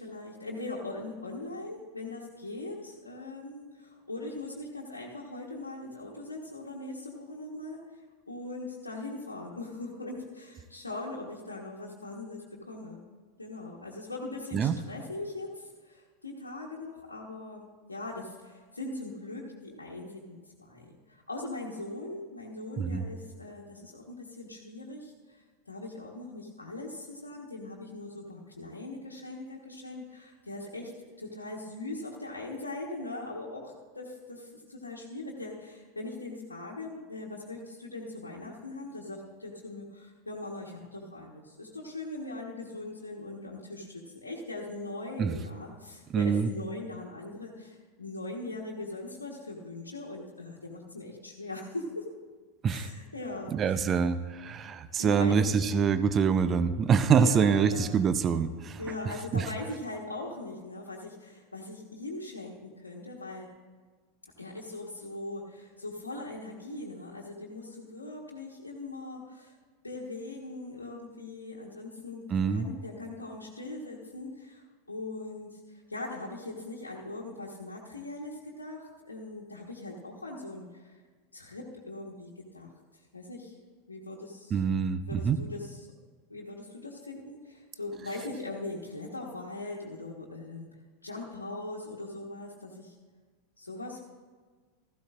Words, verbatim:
vielleicht entweder on, online, wenn das geht, ähm, oder ich muss mich ganz einfach heute mal ins Auto setzen oder nächste Woche nochmal und dahin fahren und schauen, ob ich da noch was Passendes bekomme. Genau, also es wird ein bisschen ja. stressig jetzt, die Tage noch, aber ja, das sind zum Glück die einzigen zwei. Außer mein Sohn, mein Sohn, der ist, äh, das ist auch ein bisschen schwierig, da habe ich auch noch nicht alles zu sagen, dem habe ich nur so ein paar kleine Geschenke geschenkt. Der ist echt total süß auf der einen Seite, ne? Aber auch das, das ist total schwierig. Der, wenn ich den frage, äh, was möchtest du denn zu Weihnachten haben, da sagt der zu mir, ja Mama, ich habe doch alles. Ist doch schön, wenn wir alle gesund sind und am Tisch sitzen. Echt, der ist neun, ja. Der ist neun, da haben andere Neunjährige sonst was für Wünsche und äh, der macht es mir echt schwer. Ja. Ja, ist ja, ist ja ein richtig äh, guter Junge dann. Hast du ja richtig gut erzogen. Ja, also da weiß ich halt auch nicht, ne, was ich, was ich ihm schenken könnte, weil er ist so, so, so voller Energie, ne? Also den musst du wirklich immer bewegen irgendwie, ansonsten kann, Mhm. der kann kaum still sitzen. Und ja, da habe ich jetzt nicht an irgendwas Materielles gedacht, ähm, da habe ich halt auch an so einen Trip irgendwie gedacht. Ich weiß nicht, wie würdest, Mhm. würdest du Mhm. das, wie würdest du das finden? So, weiß nicht, irgendwie ein Kletterwald oder äh, Jump House oder sowas, dass ich sowas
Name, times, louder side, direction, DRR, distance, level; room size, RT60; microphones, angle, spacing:
voice 1, 0.0-13.0 13.4-25.4 25.7-30.9 31.2-52.1 52.7-53.8 55.0-55.7 57.1-58.0 58.8-63.5 64.4-69.6 69.8-81.0 81.3-82.7 83.1-83.6 83.9-84.6 85.1-85.9 86.3-90.7 91.0-92.9 93.6-94.0, left 2 dB, 90° left, -3 dB, 1.2 m, -40 dB
voice 2, 46.1-46.5 52.6-52.9 53.5-59.5 72.3-72.7 84.5-85.4, right 6 dB, 30° right, 12 dB, 0.5 m, -25 dB
15.5 x 14.0 x 2.4 m, 1.4 s
figure-of-eight pair, 90°, 0 cm